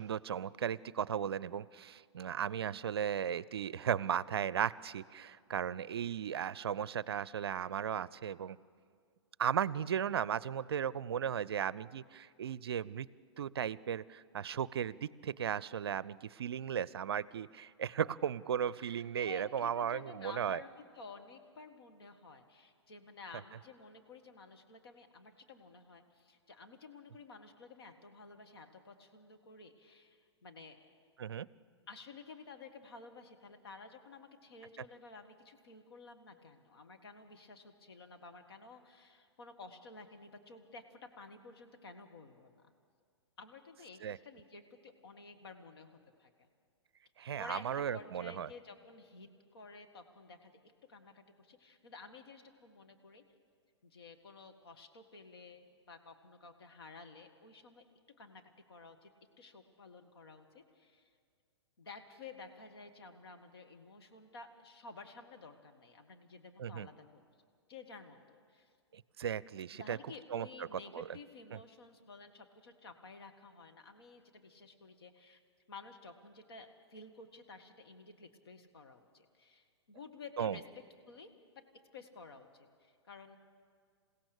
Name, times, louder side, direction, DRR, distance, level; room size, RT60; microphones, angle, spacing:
voice 1, 0.0-8.6 9.4-13.1 13.4-20.6 31.2-31.5 44.0-44.2 47.2-48.5 66.6-66.9 68.9-70.0 70.3-71.0 71.5-71.6 80.4-80.6, right 8 dB, 60° right, 22 dB, 0.5 m, -36 dB
voice 2, 18.8-30.8 31.9-42.7 43.4-46.5 47.4-47.6 47.9-53.2 53.8-57.8 58.2-58.4 58.7-59.1 59.4-61.1 61.8-67.2 67.7-68.7 69.7-75.4 75.7-80.6 81.0-81.3 81.9-83.4, left 4 dB, 60° left, 6 dB, 1.8 m, -53 dB
28.0 x 16.5 x 6.8 m, 2.2 s
figure-of-eight pair, 110°, 14 cm